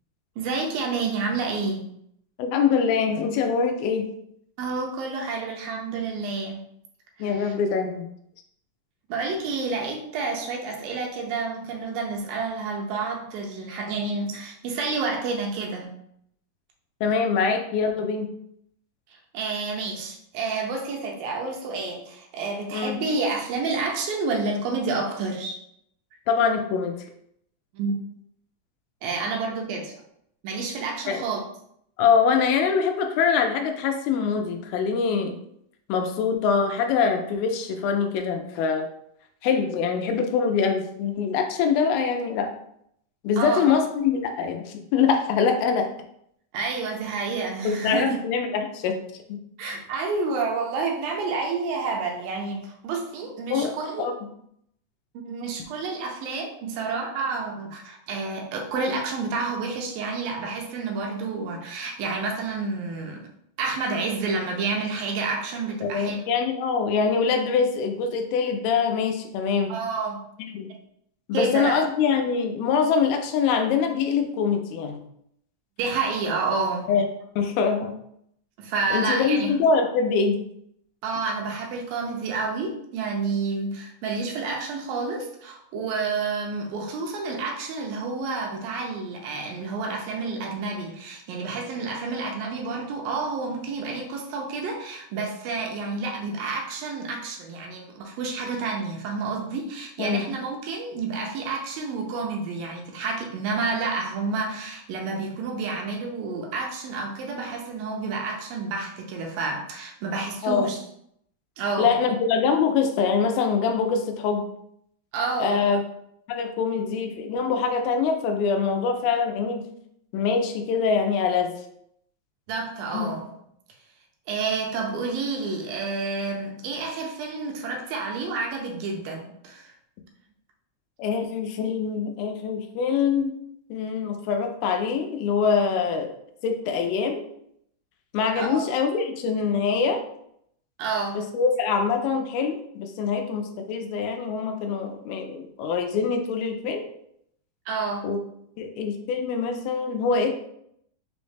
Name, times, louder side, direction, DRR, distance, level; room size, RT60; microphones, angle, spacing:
voice 1, 0.4-1.8 4.6-6.6 7.2-7.5 9.1-15.9 19.3-25.6 27.7-28.0 29.0-29.9 30.4-31.4 43.4-43.8 46.5-48.2 49.6-54.1 55.1-63.2 63.6-66.2 69.7-70.2 71.3-71.9 75.8-76.9 78.6-79.5 81.0-110.8 111.6-111.9 115.1-115.7 122.5-123.3 124.3-129.7 138.4-138.6 140.8-141.2 147.7-148.1, right 4 dB, 85° right, 1 dB, 2.4 m, -29 dB
voice 2, 2.4-4.1 7.2-8.1 17.0-18.3 22.7-23.0 26.3-27.0 31.1-31.2 32.0-35.4 35.9-38.9 39.4-42.5 43.2-45.9 47.6-49.0 49.3-49.4 53.5-53.7 54.0-54.1 65.8-69.7 70.4-70.7 71.3-75.0 76.9-77.1 77.4-78.0 78.9-80.4 100.0-100.2 110.4-110.7 111.8-114.4 115.4-115.8 116.3-119.7 120.1-121.5 122.9-123.1 131.0-133.3 133.7-136.1 136.4-137.2 138.1-140.0 141.2-146.8 148.0-148.2 148.6-150.3, left 6 dB, 85° left, 5 dB, 2.4 m, -24 dB
6.1 x 2.1 x 3.3 m, 0.72 s
omnidirectional pair, 4.1 m